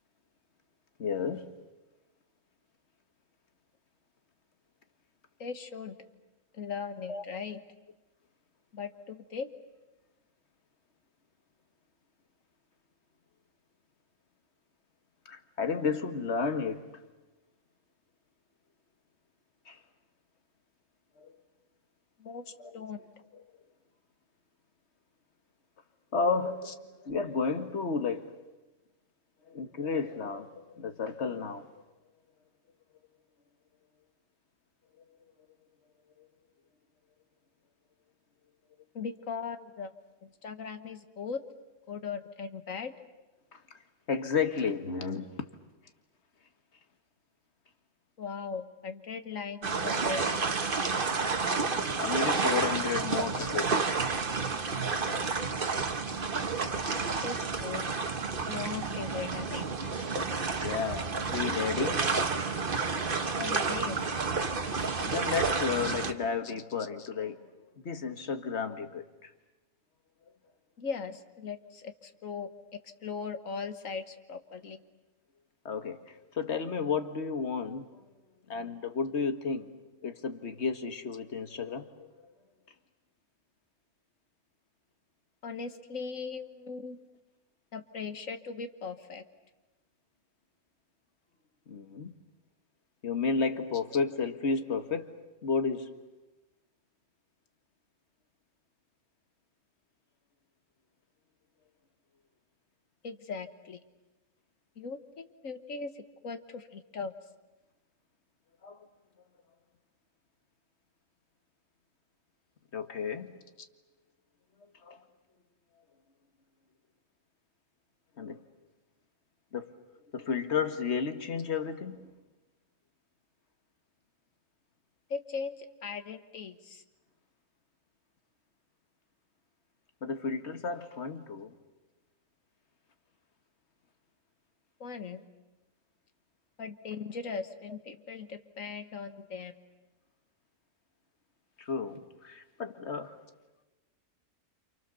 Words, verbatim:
Yes. They should learn it, right? But do they? I think they should learn it. Most don't. Uh, we are going to like increase now the circle now. Because uh, Instagram is both good or, and bad. Exactly, man. Wow, one hundred lines per day. Maybe four hundred more today. It's good. Your favorite habit. Yeah. Be ready. I'm ready. Then let's uh, like dive deeper into like this Instagram debate. Yes, let's explore explore all sides properly. Okay. So tell me, what do you want, and what do you think? It's the biggest issue with Instagram. Honestly, mm, the pressure to be perfect. Hmm. You mean like a perfect selfie is perfect bodies? Exactly. You think beauty is equal to filters. Okay. And the the, the filters really change everything. They change identities. But the filters are fun too. One, but dangerous when people depend on them. True. But uh,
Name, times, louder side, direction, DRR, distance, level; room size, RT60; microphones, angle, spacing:
voice 1, 1.0-1.5 7.1-7.2 15.3-16.9 19.7-19.8 21.2-21.3 22.6-22.8 26.1-28.4 29.5-31.7 36.2-36.3 43.5-43.6 44.1-45.5 52.0-53.7 60.6-62.1 64.7-67.4 67.8-69.3 75.6-77.9 78.5-79.8 80.0-82.3 91.7-92.1 93.0-95.1 95.4-96.0 108.6-108.9 112.7-113.3 114.8-115.0 118.2-118.4 119.5-119.7 120.1-122.1 130.0-131.5 141.6-143.1, left 5 dB, 60° left, 8 dB, 1.8 m, -32 dB
voice 2, 5.4-6.0 6.5-7.6 8.7-9.5 22.2-23.0 38.9-39.9 40.2-41.4 41.9-42.9 48.2-50.4 53.3-53.5 57.2-57.9 58.5-59.7 62.0-62.2 63.4-64.0 65.8-65.9 67.0-67.1 70.8-72.5 73.0-74.8 85.4-87.0 87.7-89.2 103.0-103.8 104.8-107.2 125.1-126.8 134.8-135.2 136.6-139.6, left 5 dB, 85° left, 9 dB, 1.8 m, -39 dB
sound 1, 49.6-66.1, right 4 dB, 45° right, 1.4 m, -30 dB
29.0 x 27.5 x 6.9 m, 1.1 s
omnidirectional pair, 1.3 m